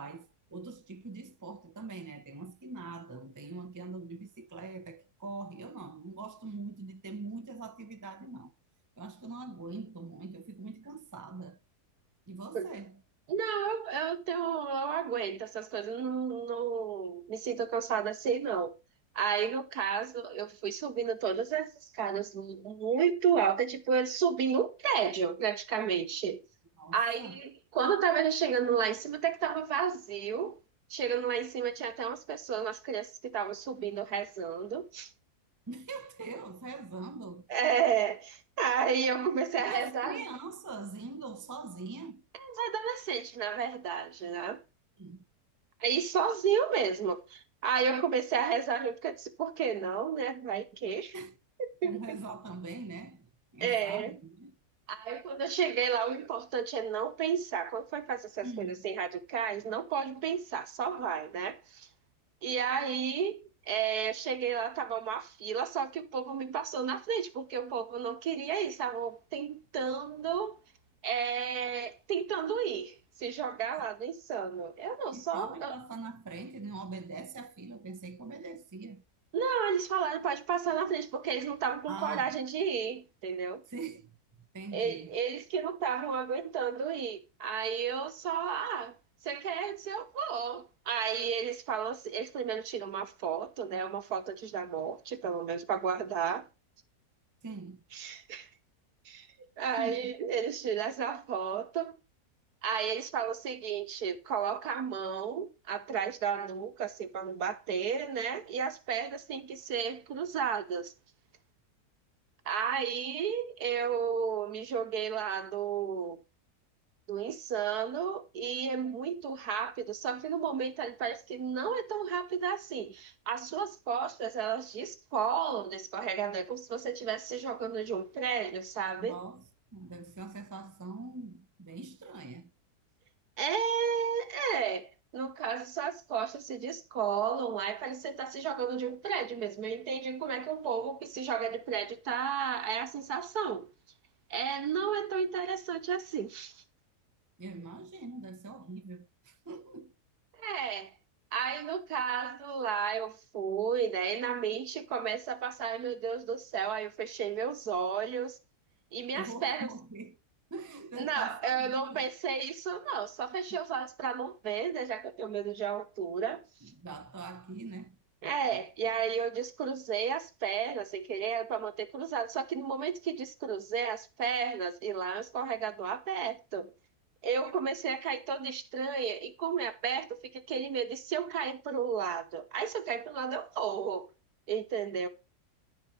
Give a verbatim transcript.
outros tipos de esporte também, né? Tem umas que nadam, tem uma que andam de bicicleta, que corre. Eu não, não gosto muito de ter muitas atividades, não. Eu acho que eu não aguento muito, eu fico muito cansada. E você? Não, eu, eu tenho, eu aguento essas coisas, não, não me sinto cansada assim, não. Aí, no caso, eu fui subindo todas essas escadas mu- muito altas, tipo, eu subi um prédio, praticamente. Nossa, Aí, quando eu tava já chegando lá em cima, até que tava vazio. Chegando lá em cima, tinha até umas pessoas, umas crianças que estavam subindo, rezando. Deus, rezando. É, aí eu comecei a E as rezar. crianças indo sozinha. Os adolescentes, na verdade, né? Aí sozinho mesmo. Aí eu comecei a rezar junto, porque eu disse, por que não, né? Vai que. Vamos rezar também, né? Quem sabe, É. né? Aí quando eu cheguei lá, o importante é não pensar. Quando for fazer essas coisas Hum. assim radicais, não pode pensar, só vai, né? E aí, é, eu cheguei lá, tava uma fila, só que o povo me passou na frente, porque o povo não queria ir, estavam tentando, é, tentando ir, se jogar lá no Insano. Eu não, E só. pode passar na frente, não obedece a fila. Eu pensei que obedecia. Não, eles falaram, pode passar na frente, porque eles não estavam com Ah, coragem de ir, entendeu? sim, E- entendi. Eles que não estavam aguentando ir. Aí eu só, ah, você quer? Se eu vou. Aí eles falam assim, eles primeiro tiram uma foto, né? Uma foto antes da morte, pelo menos para guardar. Sim. Aí eles tiram essa foto. Aí eles falam o seguinte: coloca a mão atrás da nuca, assim, para não bater, né? E as pernas têm que ser cruzadas. Aí eu me joguei lá do, do Insano e é muito rápido, só que no momento ali parece que não é tão rápido assim. As suas costas, elas descolam desse escorregador, é como se você estivesse se jogando de um prédio, sabe? Nossa, deve ser uma sensação bem estranha. É, é. No caso, suas costas se descolam lá e parece que você tá se jogando de um prédio mesmo. Eu entendi como é que o povo que se joga de prédio tá. É a sensação. É, não é tão interessante assim. Eu imagino, deve ser horrível. É. Aí, no caso, lá eu fui, né? E na mente começa a passar, ai meu Deus do céu. Aí eu fechei meus olhos e Eu minhas vou pernas. morrer. Você Não, tá eu não assim, pensei isso, não. Só fechei os olhos para não ver, né? Já que eu tenho medo de altura. já tô aqui, né? É, e aí eu descruzei as pernas sem querer para manter cruzado. Só que no momento que descruzei as pernas e lá o escorregador aberto, eu comecei a cair toda estranha. E como é aberto, fica aquele medo. E se eu cair para o lado? Aí se eu cair para o lado, eu morro. Entendeu?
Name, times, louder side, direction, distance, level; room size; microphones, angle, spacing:
voice 1, 0.0-8.5 9.0-11.6 12.3-13.0 26.8-27.4 35.7-37.5 39.7-42.2 45.0-45.2 51.1-51.4 51.8-54.6 58.4-58.8 75.1-79.0 81.9-82.3 83.7-84.1 84.4-85.2 97.4-97.8 99.8-100.1 129.0-129.4 129.7-132.5 147.4-149.9 159.1-160.2 160.5-162.1 163.5-163.6 166.6-168.0, right 4 dB, 15° right, 0.8 m, -43 dB
voice 2, 13.3-18.7 19.2-26.4 26.9-30.6 30.9-35.1 37.5-40.2 42.4-44.6 45.8-51.1 51.6-52.2 53.6-54.2 54.9-61.9 62.4-70.6 71.0-75.7 79.3-83.6 84.7-89.0 89.2-96.5 97.9-98.5 99.1-101.9 102.6-110.9 112.5-116.2 117.1-129.2 133.4-143.7 144.3-146.6 150.4-150.9 151.3-158.4 158.9-159.7 161.0-166.4 168.2-176.7 177.2-184.1 184.5-185.1, right 7 dB, 70° right, 1.6 m, -32 dB
13.0 x 4.7 x 5.7 m
omnidirectional pair, 1.7 m